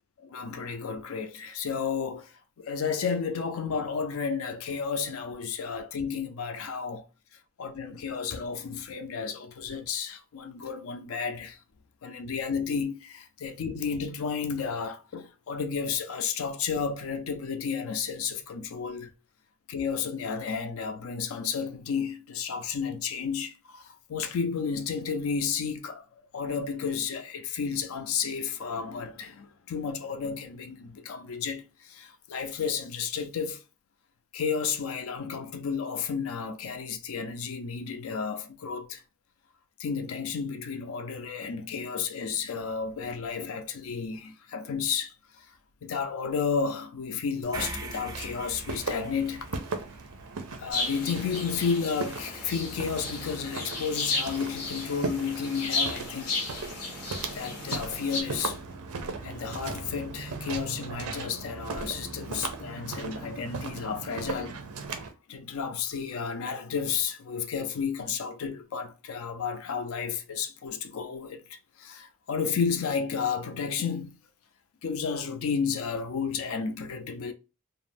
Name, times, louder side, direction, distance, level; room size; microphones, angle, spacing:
voice 1, 0.2-7.1 7.6-11.6 12.0-19.1 19.7-33.6 34.3-39.0 39.8-45.5 45.8-49.5 50.6-56.4 57.3-58.6 59.2-64.6 65.3-74.2 74.8-77.3, left 6 dB, 70° left, 0.4 m, -32 dB
Walk footsteps, 47.4-65.1, right 4 dB, 85° right, 0.5 m, -38 dB
sound 1, 47.5-51.7, right 2 dB, 15° right, 0.3 m, -42 dB
sound 2, 50.7-58.2, left 3 dB, 90° left, 0.8 m, -34 dB
2.4 x 2.0 x 3.3 m
head